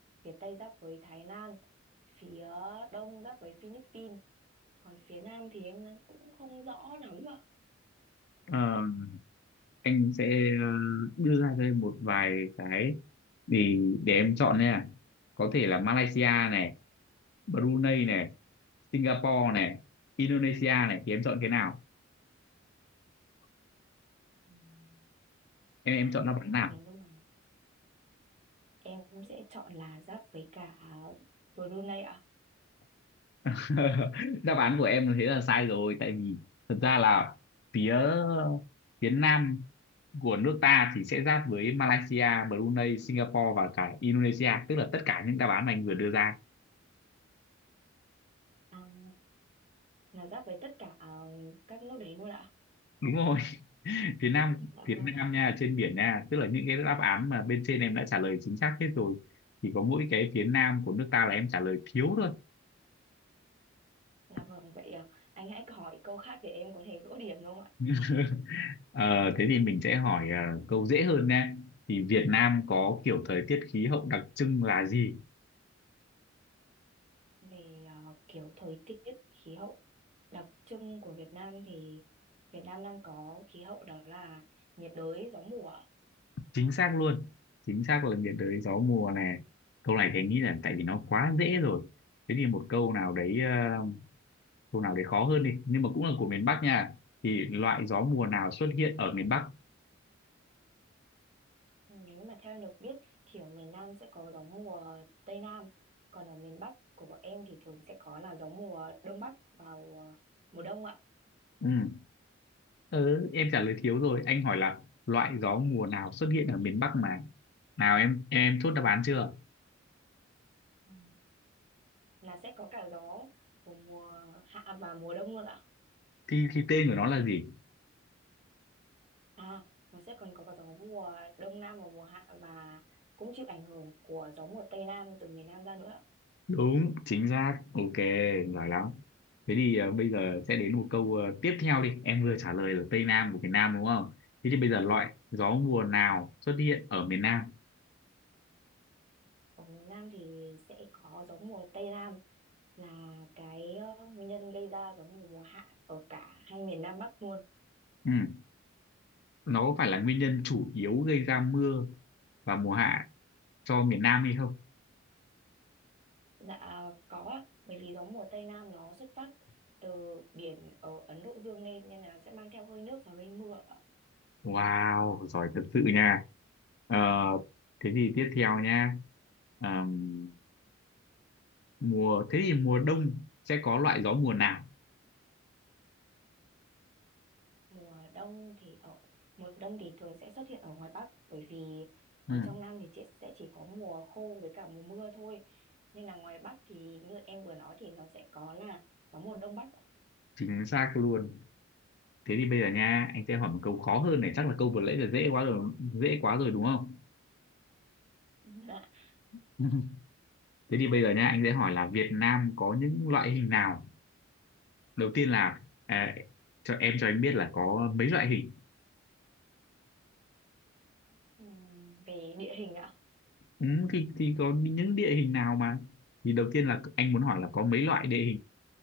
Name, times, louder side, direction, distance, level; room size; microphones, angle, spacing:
voice 1, 0.2-1.6 2.1-4.2 4.8-7.4 24.5-25.0 26.0-26.2 26.7-27.2 28.8-31.1 31.5-32.2 48.7-49.1 50.1-52.5 54.7-55.3 64.3-67.7 77.4-79.7 80.3-82.0 82.5-84.4 84.8-85.8 101.9-105.7 106.1-106.7 107.0-109.3 109.6-110.2 110.5-111.0 120.9-121.1 122.2-123.3 123.7-125.6 129.4-129.6 129.9-132.8 133.2-136.0 149.6-152.2 152.8-157.4 166.4-169.3 169.8-173.7 187.7-188.9 189.4-191.9 192.3-195.7 195.9-198.8 199.1-199.7 208.4-209.1 221.4-222.9, right 2 dB, 35° right, 1.0 m, -45 dB
voice 2, 8.5-9.2 9.8-13.0 13.5-14.9 15.4-16.7 17.5-18.3 18.9-19.8 20.2-21.8 25.9-26.8 33.4-36.4 36.7-37.3 37.7-38.6 39.0-39.7 40.1-46.4 53.0-53.6 53.8-54.6 54.9-59.2 59.6-62.4 67.8-75.2 86.5-87.3 87.7-89.4 89.8-91.9 92.3-94.0 94.7-97.0 97.2-99.5 111.6-112.0 112.9-114.8 115.1-117.3 117.8-119.4 126.3-127.6 136.5-139.0 139.5-144.1 144.4-147.5 158.0-158.4 159.5-161.9 162.5-163.0 163.7-164.6 174.4-176.2 176.9-177.4 177.8-179.0 179.6-180.3 181.8-184.6 192.3-192.5 200.4-201.4 202.3-207.0 209.6-210.0 210.7-213.9 215.0-215.6 215.9-216.2 216.7-218.5 223.6-225.9 226.2-228.4, left 5 dB, 55° left, 0.4 m, -28 dB
4.0 x 2.2 x 2.8 m
head